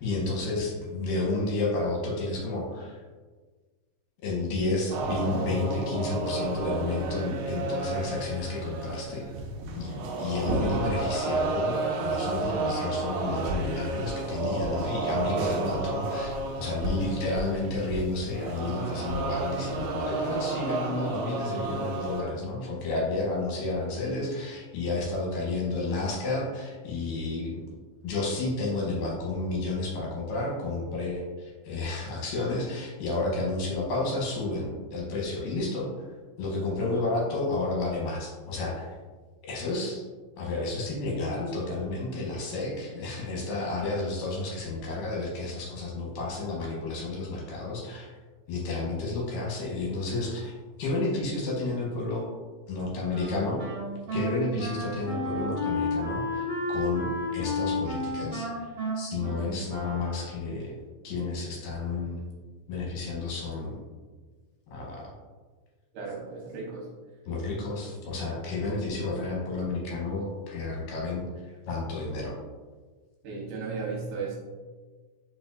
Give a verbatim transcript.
Y entonces, de un día para otro tienes como el diez, veinte, quince por ciento de aumento en en todas las acciones que compraste. Y ahora el beneficiado no son conocidos, son como familiares que tenían, ¿no? Y ahorita el vato, o sea, literalmente riéndose, a mí pasando igual, diciendo, ah, sí, ganamos miles de millones de dólares, ¿no? Porque había anunciado aranceles y ha estado cayendo el Nasdaq y yo sí tengo en el banco millones para comprar, compré eh, acciones y ahora que anuncio la pausa, suben el precio y listo. Lo que compré muy barato ahora vale más. O sea, eso es, a ver, eso es ilegal totalmente. La S E C, esta área de los Estados Unidos que se encarga de ver que esas cosas no pasen, la manipulación de los mercados, literalmente es lo que hace. Y entonces, ¿qué beneficio está teniendo el pueblo norteamericano? ¿Qué beneficio está teniendo el pueblo norteamericano con estas políticas? No es nada más que quienes están beneficiando son ah, Claro, los ricos. los ricos. O sea, ¿qué beneficio va a tener el pueblo americano que recaben tanto dinero? Sí, yo no había visto eso.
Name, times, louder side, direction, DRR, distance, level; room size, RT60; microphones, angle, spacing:
voice 1, 0.0-3.0 4.2-9.3 9.7-27.6 28.0-35.9 36.4-38.9 39.4-40.0 40.4-48.1 48.5-52.3 52.7-53.7 54.1-60.7 61.0-62.2 62.7-63.8 64.7-65.1 67.3-72.4, left 2 dB, 75° left, -3 dB, 2.5 m, -31 dB
sound 1, 4.9-22.2, right 3 dB, 90° right, 1.6 m, -31 dB
Wind instrument woodwind instrument, 53.1-60.5, left 2 dB, 55° right, 1.9 m, -32 dB
voice 2, 65.9-66.9 73.2-74.4, right 4 dB, 70° right, -3 dB, 2.2 m, -35 dB
5.1 x 4.2 x 2.5 m, 1.4 s
omnidirectional pair, 4.2 m